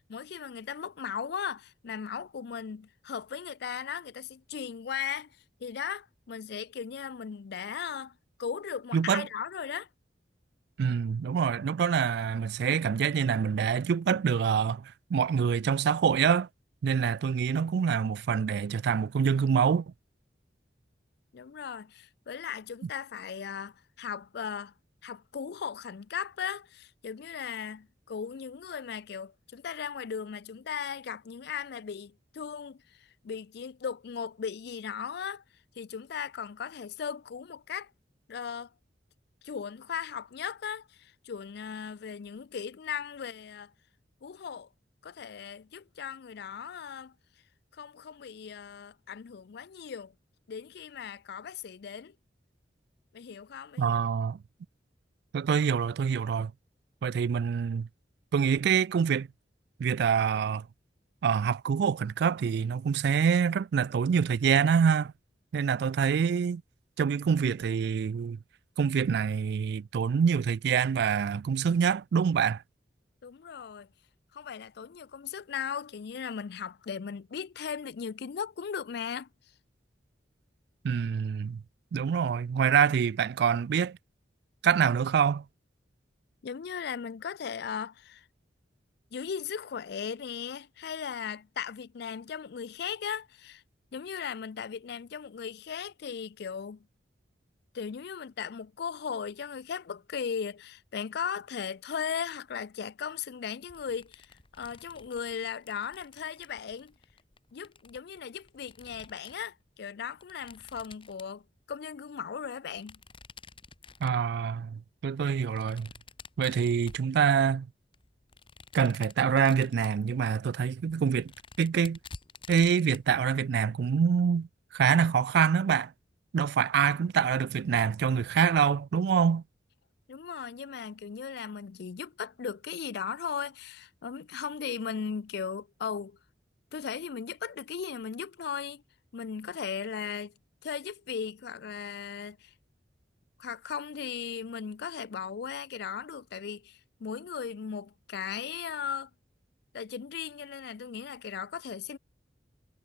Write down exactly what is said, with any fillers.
Mỗi khi mà người ta mất máu á, mà máu của mình hợp với người ta đó, người ta sẽ truyền qua, thì đó mình sẽ kiểu như là mình đã ờ, cứu được một Giúp ích. ai đó rồi đó. Ừ, đúng rồi, lúc đó là mình sẽ cảm giác như là mình đã giúp ích được ờ, mọi người trong xã hội á, nên là tôi nghĩ nó cũng là một phần để trở thành một công dân gương mẫu. Đúng rồi, với lại chúng ta phải ờ, học ờ, học cứu hộ khẩn cấp á, giống như là cứu những người mà kiểu chúng ta ra ngoài đường mà chúng ta gặp những ai mà bị thương, bị chỉ đột ngột bị gì đó á, thì chúng ta còn có thể sơ cứu một cách ờ, chuẩn khoa học nhất á, chuẩn ờ, về những kỹ năng về ờ, cứu hộ, có thể giúp cho người đó ờ, không không bị ờ, ảnh hưởng quá nhiều đến khi mà có bác sĩ đến. Mày hiểu không, mày Ờ, hiểu? tôi, tôi hiểu rồi, tôi hiểu rồi. Vậy thì mình, tôi nghĩ cái công việc việc à, ờ, học cứu hộ khẩn cấp thì nó cũng sẽ rất là tốn nhiều thời gian á ha, nên là tôi thấy trong những công việc thì công việc này tốn nhiều thời gian và công sức nhất, đúng không bạn? Đúng rồi, không phải là tốn nhiều công sức đâu, kiểu như là mình học để mình biết thêm được nhiều kiến thức cũng được mà. Ừm, đúng rồi, ngoài ra thì bạn còn biết cách nào nữa không? Giống như là mình có thể ờ, giữ gìn sức khỏe nè, hay là tạo việc làm cho một người khác á. Giống như là mình tạo việc làm cho một người khác thì kiểu kiểu giống như mình tạo một cơ hội cho người khác bất kỳ, bạn có thể thuê hoặc là trả công xứng đáng cho người ờ, cho một người nào đó làm thuê cho bạn, giúp giống như là giúp việc nhà bạn á, kiểu đó cũng là một phần của công dân gương mẫu rồi các bạn. À, tôi tôi hiểu rồi. Vậy thì chúng ta cần phải tạo ra việc làm, nhưng mà tôi thấy cái công việc cái cái cái việc tạo ra việc làm cũng khá là khó khăn đó bạn. Đâu phải ai cũng tạo ra được việc làm cho người khác đâu, đúng không? Đúng rồi, nhưng mà kiểu như là mình chỉ giúp ích được cái gì đó thôi. Ừm, không thì mình kiểu ồ tôi thấy thì mình giúp ích được cái gì là mình giúp thôi. Mình có thể là thuê giúp việc, hoặc là hoặc không thì mình có thể bỏ qua cái đó được, tại vì mỗi người một cái ờ, tài chính riêng, cho nên là tôi nghĩ là cái đó có thể xem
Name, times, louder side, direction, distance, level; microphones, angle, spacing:
voice 1, 0.0-8.1 8.4-9.9 21.3-24.7 25.0-35.4 35.8-37.9 38.3-38.7 39.4-43.7 44.2-44.7 45.0-47.1 47.7-50.1 50.5-52.1 53.1-54.0 73.2-73.9 74.3-79.3 86.4-88.3 89.1-93.6 93.9-96.8 97.7-106.9 107.5-111.4 111.7-113.0 130.1-136.2 136.7-138.8 139.1-140.3 140.6-142.5 143.4-149.1 149.7-152.0, left 7 dB, 65° left, 0.4 m, -37 dB
voice 2, 8.9-9.3 10.8-16.5 16.8-19.9 53.8-54.4 55.3-56.5 57.0-57.9 58.3-59.3 59.8-60.7 61.2-65.1 65.5-66.6 67.0-68.4 68.8-72.6 80.8-81.6 81.9-84.0 84.6-85.4 114.0-115.9 116.4-117.7 118.7-121.3 121.6-122.0 122.5-125.9 126.3-129.4, right 7 dB, 65° right, 0.3 m, -26 dB
sound 1, 103.7-109.5 110.2-111.7 112.7-114.4 115.2-117.5 117.9-120.1 120.5-120.6 120.9-123.2, left 4 dB, 30° left, 1.1 m, -51 dB
head